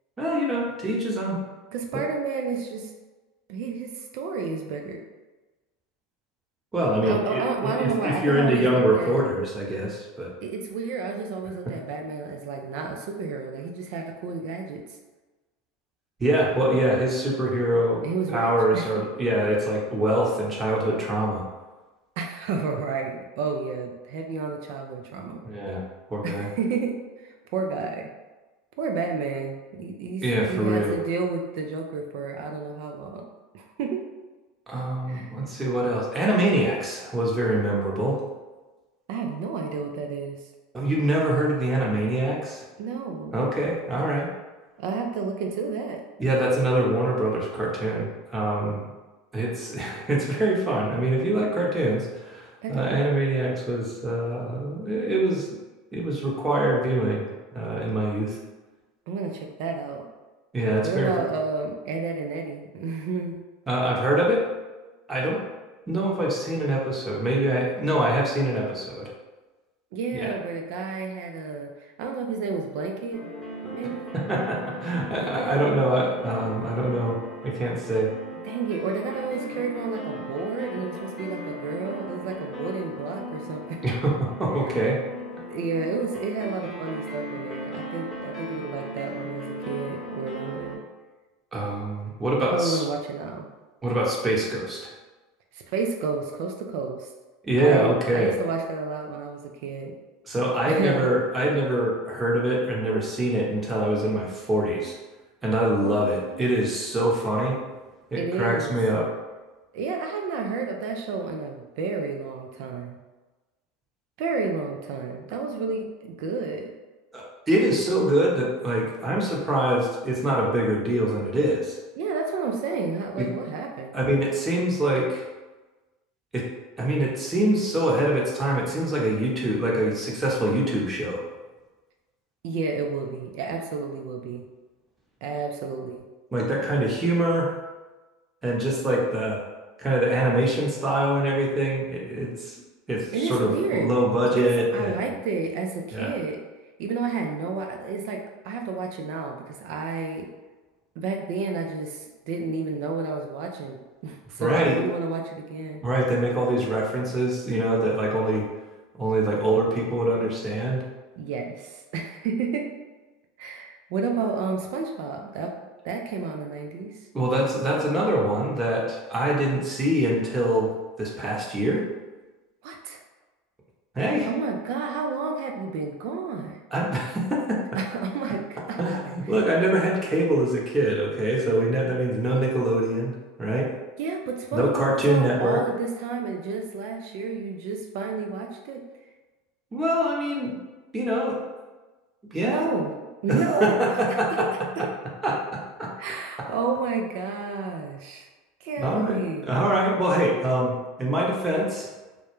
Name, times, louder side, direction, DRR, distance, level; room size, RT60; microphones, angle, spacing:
voice 1, 0.2-1.4 1.9-2.0 6.7-10.3 16.2-18.1 18.3-21.4 25.4-25.8 26.1-26.5 30.2-31.0 34.7-38.2 40.7-42.6 43.3-44.3 46.2-48.8 49.3-55.5 55.9-57.3 57.5-58.4 60.5-61.1 63.7-64.5 65.1-65.4 65.9-69.1 70.1-70.3 74.1-77.2 77.4-78.1 83.8-85.0 91.5-92.8 93.8-94.9 97.4-98.3 100.3-105.0 105.4-107.6 108.1-109.1 117.1-121.8 123.2-123.3 123.9-125.2 126.3-126.5 126.8-131.2 136.3-137.5 138.4-139.4 139.8-142.6 142.9-145.0 145.9-146.1 154.4-154.8 155.8-158.5 159.0-160.8 167.1-170.7 171.0-171.8 173.9-174.3 176.7-177.6 178.8-183.7 184.5-185.6 189.7-190.6 190.9-191.4 192.3-192.7 193.3-194.4 195.2-195.9 196.4-196.5 198.8-201.9, right 1 dB, 20° right, -3 dB, 0.8 m, -24 dB
voice 2, 1.7-2.9 3.5-5.0 7.0-9.3 10.4-14.8 18.0-18.9 22.2-25.4 26.2-28.1 28.8-33.2 33.5-34.0 35.1-35.3 39.1-40.4 42.8-43.4 44.8-46.0 52.6-53.1 59.1-60.0 60.8-63.4 69.9-73.2 73.6-74.1 75.1-75.6 78.4-83.8 85.4-90.8 92.5-93.5 95.5-97.1 97.6-99.9 100.7-101.1 105.8-106.5 108.2-108.8 109.7-113.0 114.2-116.7 122.0-124.0 132.4-134.5 135.2-136.0 143.1-143.9 144.4-146.4 146.8-150.3 151.0-155.8 161.2-162.7 163.4-165.5 165.8-167.0 172.6-173.0 174.3-176.6 177.7-179.1 184.0-188.8 192.5-192.9 193.2-194.5 194.8-194.9 196.0-198.3 198.6-199.6, right 4 dB, 65° right, 3 dB, 0.4 m, -30 dB
sound 1, 73.1-90.8, equal, 15° left, 0.8 m, -37 dB
2.2 x 2.1 x 3.0 m, 1.2 s
hypercardioid pair, 85°, 0 cm